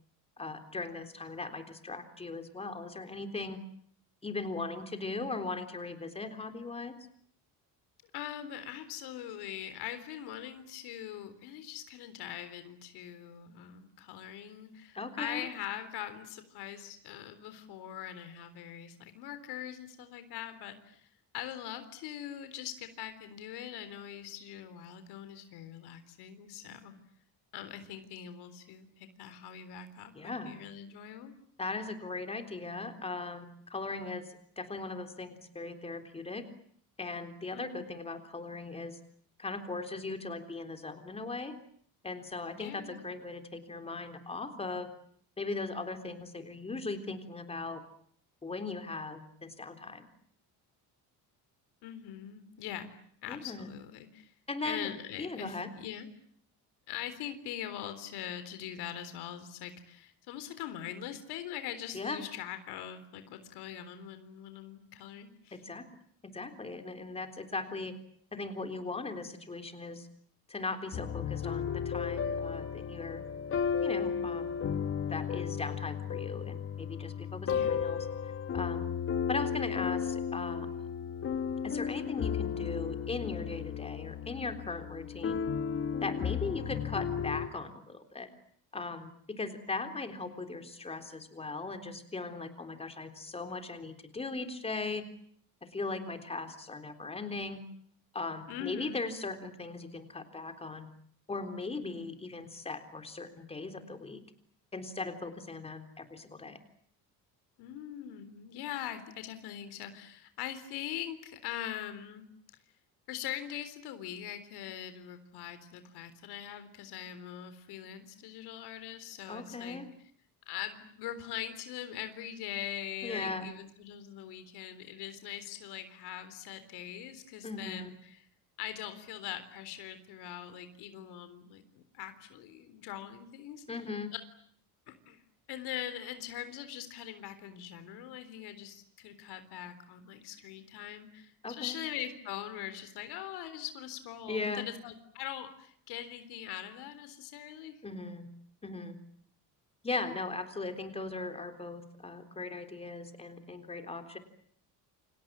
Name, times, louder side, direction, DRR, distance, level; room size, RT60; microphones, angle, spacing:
voice 1, 0.4-3.6 4.2-6.9 14.9-15.5 26.6-26.7 30.1-30.5 31.6-34.3 34.6-36.4 37.0-39.0 39.4-41.5 42.0-44.9 45.4-47.8 48.4-50.1 53.3-53.7 54.5-54.9 55.2-55.7 61.9-62.2 65.5-65.9 66.3-67.9 68.3-70.1 70.5-73.2 73.8-74.5 75.1-78.8 79.3-80.7 81.6-85.4 86.0-88.3 88.7-89.1 89.4-95.0 95.6-97.6 98.1-100.9 101.3-104.2 104.7-106.6 119.3-119.9 123.0-123.5 127.4-127.9 133.7-134.1 141.4-141.7 144.3-144.7 147.8-148.3 148.6-148.9 149.8-154.2, left 3 dB, 15° left, 7 dB, 3.7 m, -38 dB
voice 2, 8.1-21.1 21.3-26.9 27.5-31.3 37.5-38.1 42.6-43.0 51.8-52.9 53.2-54.3 54.6-56.1 56.9-65.6 77.4-77.7 98.5-99.0 107.6-112.3 113.1-119.8 120.5-128.3 128.6-133.6 134.9-135.2 135.5-147.8, left 11 dB, 85° left, 10 dB, 3.8 m, -42 dB
sound 1, 70.9-87.5, left 7 dB, 35° left, 1.4 m, -34 dB
29.5 x 26.5 x 7.6 m, 0.64 s
cardioid pair, 165°, 38 cm